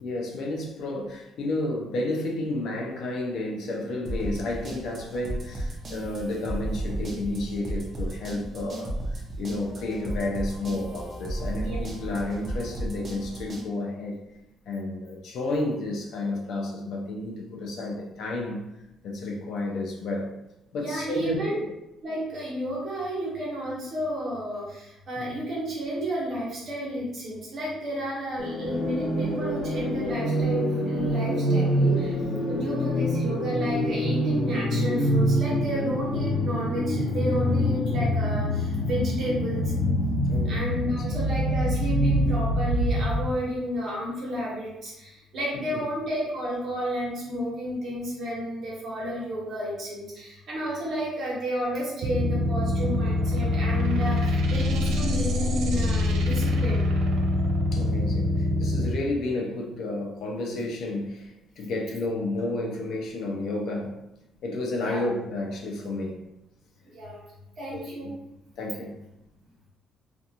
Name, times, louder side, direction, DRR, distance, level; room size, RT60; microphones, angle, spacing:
voice 1, 0.0-14.2 14.7-18.7 19.0-20.3 20.7-21.6 25.2-25.3 35.8-35.9 40.3-40.6 45.7-45.8 57.7-64.0 64.4-66.2 67.7-68.1 68.6-69.0, left 2 dB, 60° left, 0 dB, 0.5 m, -31 dB
sound 1, 4.1-13.7, right 1 dB, 30° right, 0.5 m, -34 dB
voice 2, 20.8-21.7 22.0-32.1 32.5-39.6 40.5-56.8 64.8-65.1 66.9-67.2 67.6-68.1, equal, 45° right, -5 dB, 1.0 m, -31 dB
sound 2, 28.4-43.4, equal, 75° left, 1.0 m, -25 dB
sound 3, 52.0-58.9, left 1 dB, 80° right, 0.4 m, -24 dB
2.5 x 2.3 x 2.8 m, 0.88 s
cardioid pair, 170°, 0 cm